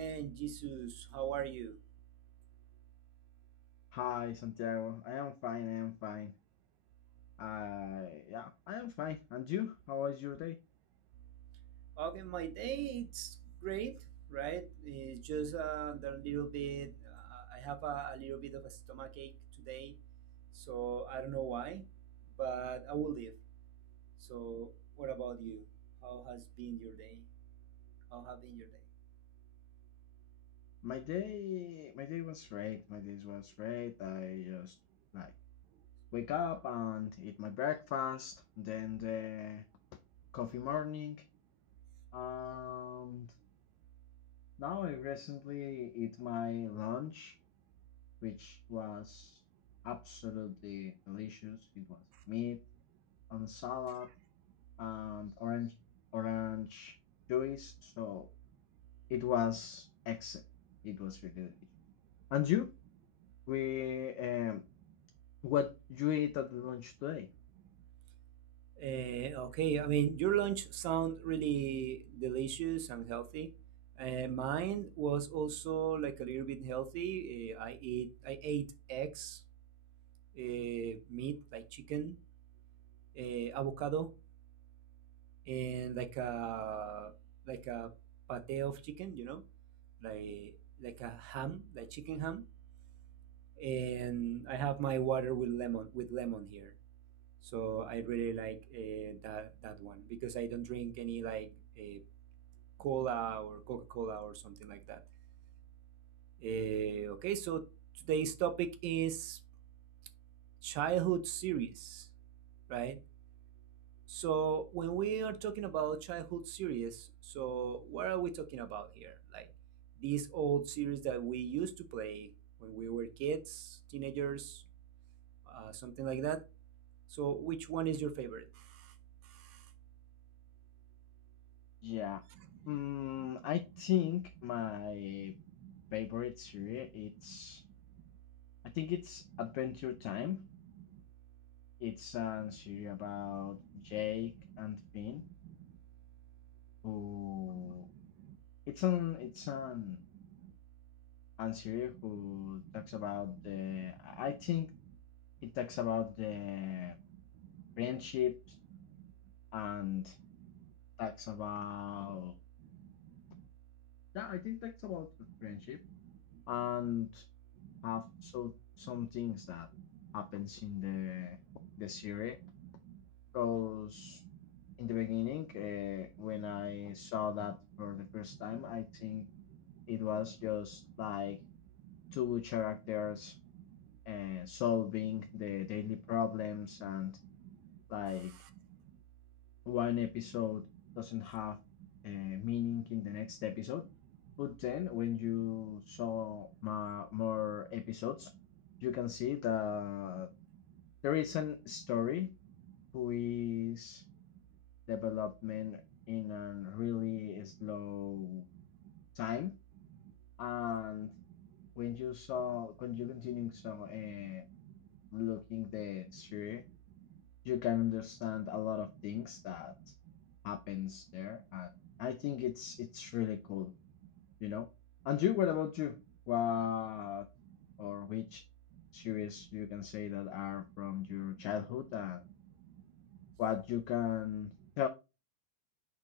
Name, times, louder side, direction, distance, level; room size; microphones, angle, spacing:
voice 1, 0.0-1.8 12.0-13.4 13.6-14.0 14.3-19.3 19.7-19.9 20.6-21.8 22.4-23.3 24.3-24.7 25.0-25.6 26.0-27.2 28.1-28.7 68.8-73.5 74.0-79.4 80.4-82.2 83.2-84.1 85.5-87.1 87.5-87.9 88.3-89.4 90.0-90.5 90.8-92.4 93.6-96.7 97.5-101.5 101.8-102.0 102.8-105.0 106.4-107.6 108.1-109.4 110.6-112.1 112.7-113.0 114.1-119.5 120.0-122.3 122.6-124.6 125.5-126.4 127.1-128.9 129.3-129.6 132.6-132.7 135.6-135.9 136.6-136.9 137.3-137.4 140.8-141.0 142.8-142.9 143.3-143.4 143.8-143.9 145.2-145.7 147.5-148.4 150.1-150.5 152.4-152.9 153.6-154.2 156.8-157.8 158.9-159.0 160.6-160.7 162.1-162.3 162.7-163.5 165.5-166.0 167.6-167.9 168.2-168.3 169.8-170.1 171.5-171.8 172.4-173.0 174.2-174.5 176.7-176.8 178.0-178.6 179.1-179.4 179.7-179.9 181.8-182.2 183.7-183.9 187.4-187.8 192.1-192.2 193.3-193.4 194.3-194.4 198.7-198.8 208.5-209.0 209.9-210.1 211.4-211.7 214.0-214.7 220.1-220.2 221.4-221.5 221.8-221.9 231.1-231.2 232.6-232.8, right 9 dB, 80° right, 2.4 m, -38 dB
voice 2, 3.9-6.3 7.4-10.6 30.8-34.8 35.1-35.3 36.1-39.6 40.3-41.2 42.1-43.3 44.6-47.3 48.2-49.4 49.8-52.0 52.3-52.6 53.3-54.1 54.8-55.7 56.1-57.0 57.3-58.3 59.1-60.4 60.8-61.5 62.3-62.7 63.5-64.6 65.4-67.3 131.8-132.2 132.7-135.4 135.9-137.6 138.6-140.4 141.8-145.2 146.8-147.9 148.7-150.0 151.4-154.7 155.4-157.0 157.8-158.6 159.5-160.2 161.0-162.4 164.1-165.1 165.4-165.8 166.5-167.2 167.8-169.7 170.1-171.4 171.8-172.4 173.3-174.2 174.8-179.3 179.9-181.4 182.1-183.3 184.1-187.2 187.9-188.3 189.7-190.6 191.0-191.6 192.0-193.8 194.4-198.3 198.8-200.3 201.0-202.3 202.9-204.0 204.9-205.8 206.1-208.5 209.1-209.6 210.4-211.1 211.8-214.5 215.1-216.6 217.4-219.9 220.4-221.7 222.0-223.7 224.4-224.7 225.0-226.0 226.3-227.3 227.8-228.4 228.9-232.2 233.4-234.9, left 11 dB, 85° left, 1.6 m, -37 dB
8.4 x 4.7 x 3.1 m
omnidirectional pair, 3.9 m